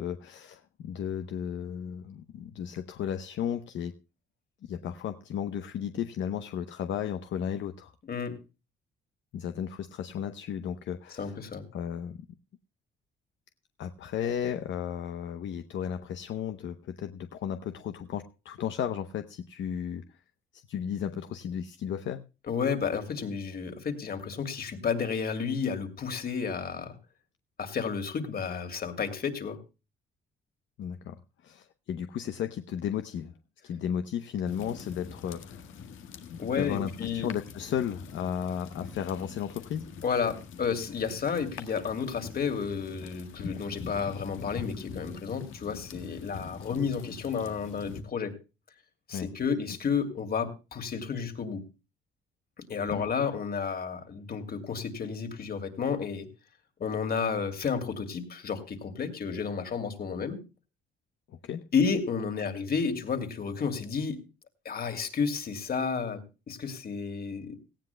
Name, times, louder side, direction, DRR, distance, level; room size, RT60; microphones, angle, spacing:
voice 1, 0.0-4.0 4.6-7.9 9.3-11.4 11.7-12.2 13.8-20.2 20.5-22.2 30.8-33.4 33.6-35.7 36.2-39.9 49.1-49.3 52.9-53.1 61.3-61.7, left 9 dB, 70° left, 9 dB, 0.8 m, -34 dB
voice 2, 8.1-8.4 11.2-11.6 22.5-27.0 27.6-29.6 36.4-37.3 40.0-48.3 49.1-51.6 52.6-56.3 56.8-60.4 61.7-64.2 64.6-67.6, left 6 dB, 50° left, 6 dB, 2.7 m, -31 dB
sound 1, 34.5-48.0, left 5 dB, 85° left, 1.7 m, -44 dB
17.5 x 15.5 x 2.2 m, 0.30 s
cardioid pair, 90°, 20 cm